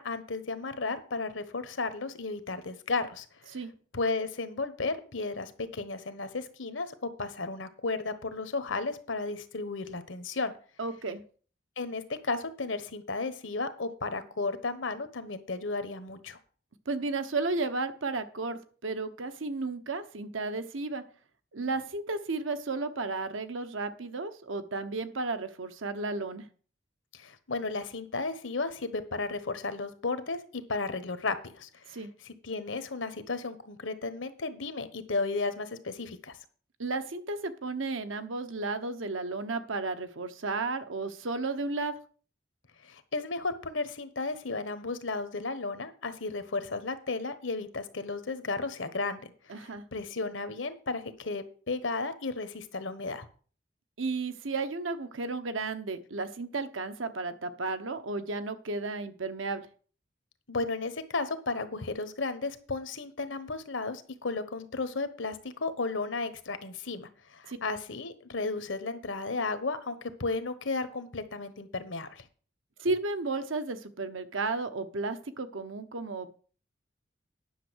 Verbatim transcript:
antes de amarrar para reforzarlos y evitar desgarros. Sí. Puedes envolver piedras pequeñas en las esquinas o pasar una cuerda por los ojales para distribuir la tensión. Ok. En este caso, tener cinta adhesiva o paracord a mano también te ayudaría mucho. Pues mira, suelo llevar paracord, pero casi nunca cinta adhesiva. ¿La cinta sirve solo para arreglos rápidos o también para reforzar la lona? Bueno, la cinta adhesiva sirve para reforzar los bordes y para arreglos rápidos. Sí. Si tienes una situación concreta en mente, dime y te doy ideas más específicas. ¿La cinta se pone en ambos lados de la lona para reforzar o solo de un lado? Es mejor poner cinta adhesiva en ambos lados de la lona, así refuerzas la tela y evitas que los desgarros se agranden. Ajá. Presiona bien para que quede pegada y resista la humedad. Y si hay un agujero grande, ¿la cinta alcanza para taparlo o ya no queda impermeable? Bueno, en ese caso, para agujeros grandes, pon cinta en ambos lados y coloca un trozo de plástico o lona extra encima. Sí. Así reduces la entrada de agua, aunque puede no quedar completamente impermeable. ¿Sirven bolsas de supermercado o plástico común como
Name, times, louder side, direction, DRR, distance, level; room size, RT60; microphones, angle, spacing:
voice 1, 0.0-3.3 3.9-10.5 11.8-16.4 21.6-21.7 27.1-32.0 32.2-36.4 42.8-49.3 49.6-53.2 60.5-72.2, left 3 dB, 80° left, 11 dB, 1.2 m, -34 dB
voice 2, 10.8-11.2 16.9-21.0 21.5-26.5 31.9-32.1 36.8-41.9 49.5-49.8 54.0-59.7 67.5-67.6 72.8-76.3, right 3 dB, 90° right, 9 dB, 1.0 m, -33 dB
10.0 x 6.5 x 6.3 m, 0.42 s
head